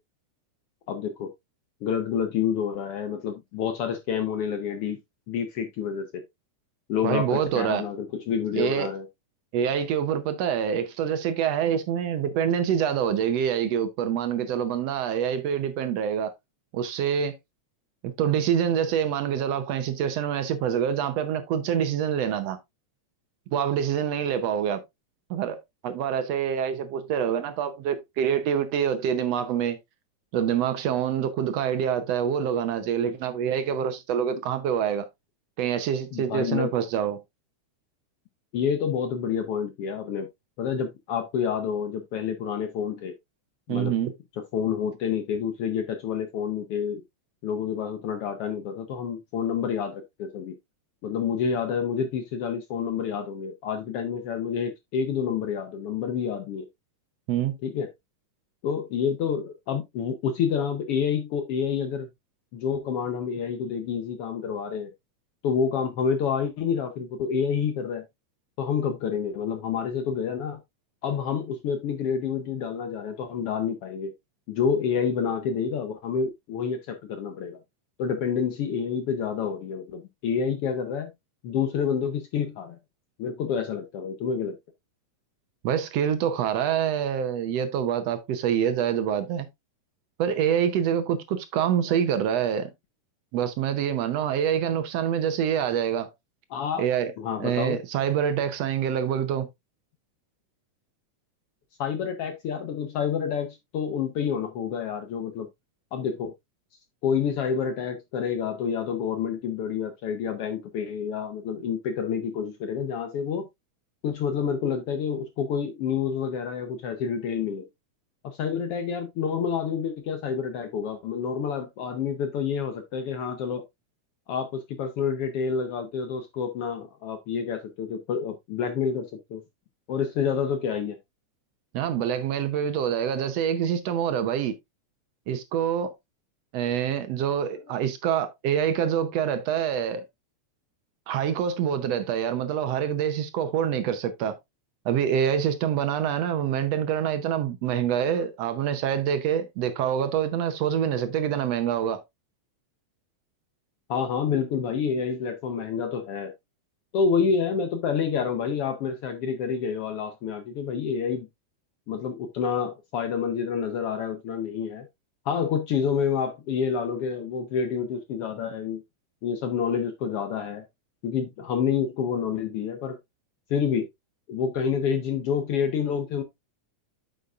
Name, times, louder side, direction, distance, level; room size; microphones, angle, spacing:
voice 1, 0.9-1.3 1.8-5.0 5.3-6.2 6.9-9.1 36.1-36.7 38.5-40.3 40.6-43.1 43.7-43.9 44.5-47.0 47.4-50.6 51.0-56.7 57.6-57.9 58.6-62.1 62.5-64.9 65.4-68.0 68.6-70.6 71.0-74.1 74.5-77.6 78.0-81.1 81.4-82.8 83.2-84.6 96.5-96.8 97.2-97.8 101.8-105.5 105.9-106.3 107.0-113.5 114.0-117.7 118.2-123.6 124.3-129.4 129.9-131.0 153.9-156.3 156.9-161.3 161.9-164.9 165.2-168.8 169.2-170.6 171.0-173.0 173.5-173.9 174.3-176.2, left 7 dB, 80° left, 1.3 m, -28 dB
voice 2, 7.0-7.9 8.6-8.9 9.5-16.3 16.7-17.3 18.0-22.6 23.5-24.8 25.3-29.8 30.3-35.1 35.6-37.2 43.7-44.1 57.3-57.6 85.6-89.5 90.2-92.7 93.3-96.1 96.8-97.1 97.4-99.5 131.7-134.6 135.3-135.9 136.5-140.0 141.1-144.4 144.8-152.0, right 9 dB, 75° right, 1.5 m, -26 dB
9.0 x 6.8 x 2.3 m
omnidirectional pair, 3.7 m